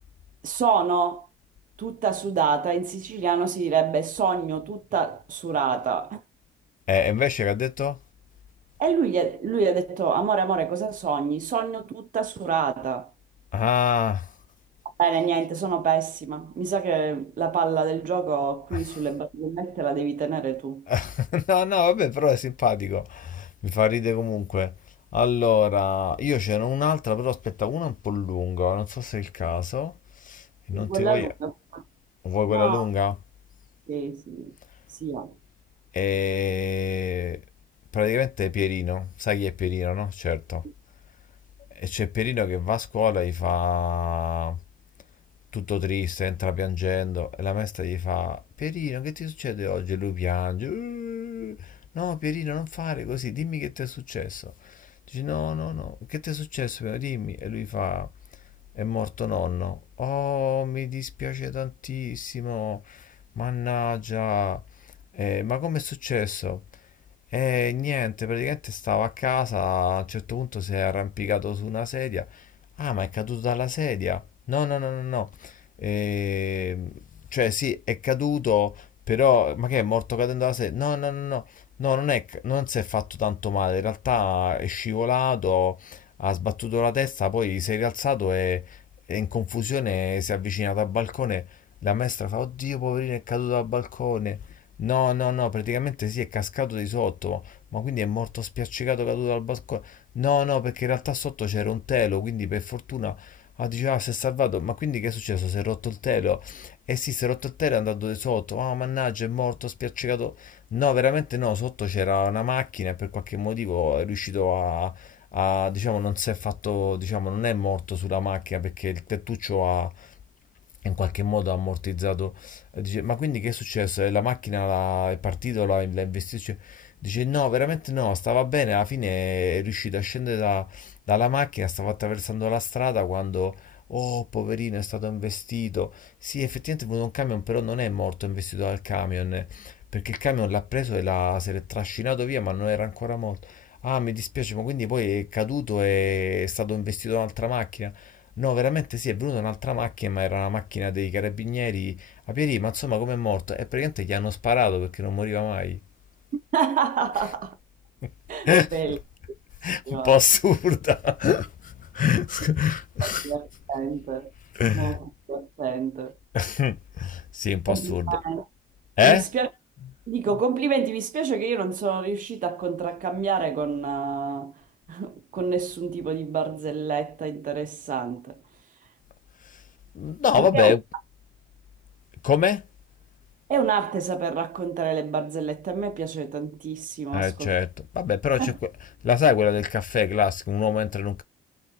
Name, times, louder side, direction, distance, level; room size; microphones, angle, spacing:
voice 1, 0.4-1.3 1.8-6.2 8.8-13.1 15.0-20.8 30.7-31.8 32.5-32.9 33.9-34.5 34.9-35.3 156.5-157.5 158.3-159.0 159.9-160.1 163.0-164.3 164.7-166.1 167.7-168.4 169.0-169.5 170.1-174.5 174.9-178.4 180.4-180.7 183.5-187.6 188.4-188.5, right 6 dB, 40° right, 0.7 m, -27 dB
voice 2, 6.9-8.0 13.5-14.3 18.7-18.8 20.9-24.7 25.1-29.9 30.2-31.3 32.2-33.1 35.9-37.4 37.9-40.6 41.8-44.6 45.5-54.8 55.1-58.1 58.8-63.1 63.4-64.6 65.1-66.6 67.3-72.5 72.8-74.2 74.5-76.9 77.3-81.4 81.8-88.8 89.1-91.5 91.8-94.4 94.8-120.1 120.8-155.8 158.0-158.1 158.4-158.9 159.6-163.3 164.5-165.0 166.3-168.2 169.0-169.3 179.5-179.6 179.9-180.8 182.2-182.6 187.1-188.7 189.0-191.2, left 8 dB, 45° left, 0.4 m, -26 dB
3.4 x 3.3 x 2.8 m
cardioid pair, 90°, 20 cm